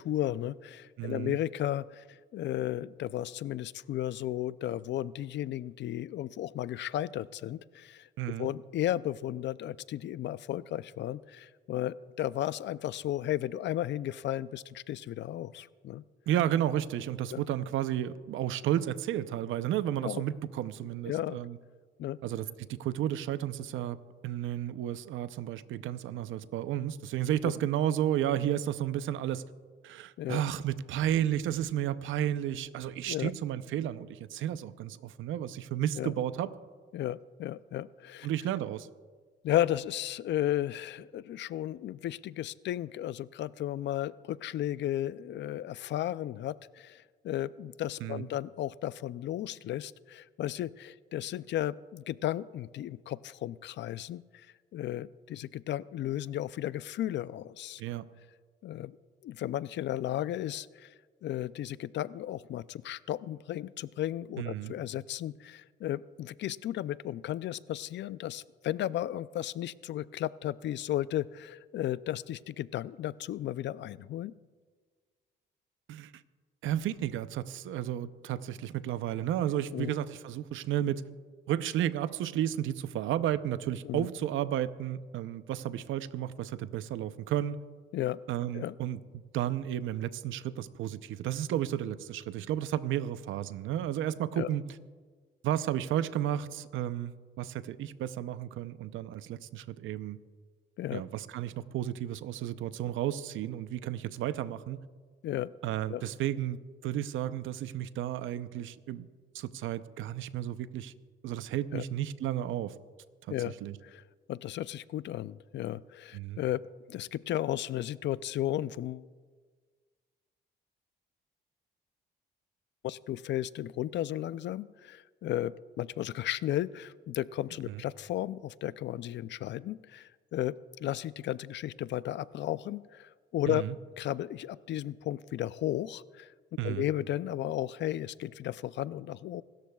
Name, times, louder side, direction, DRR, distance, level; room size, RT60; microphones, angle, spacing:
voice 1, 0.0-8.1 8.4-16.0 17.3-17.4 20.0-20.2 21.1-21.4 22.0-22.2 27.4-27.5 30.2-30.4 33.1-33.3 36.0-36.1 36.9-38.3 39.4-54.5 54.7-57.8 58.6-59.0 59.2-60.9 61.2-74.3 79.7-79.9 83.8-84.1 87.9-88.2 88.5-88.8 94.4-94.5 100.8-101.0 105.2-105.5 105.9-106.0 111.7-111.8 113.3-113.5 113.8-114.0 114.3-119.1 122.8-133.6 134.0-136.3 136.6-139.4, left 12 dB, 65° left, 18 dB, 0.4 m, -34 dB
voice 2, 1.0-1.4 8.2-8.5 16.3-21.6 22.2-24.0 24.2-29.4 29.8-36.5 38.2-38.9 48.0-48.3 57.8-58.0 64.4-64.7 75.9-76.1 76.6-81.0 81.5-87.6 88.3-94.6 95.4-100.2 100.9-104.8 105.6-109.1 109.3-110.9 111.2-112.7 113.6-113.7 116.1-116.4 127.7-127.8 133.5-133.8 136.6-136.9, right 11 dB, 80° right, 13 dB, 0.6 m, -32 dB
26.5 x 13.5 x 2.3 m, 1.5 s
cardioid pair, 90°, 20 cm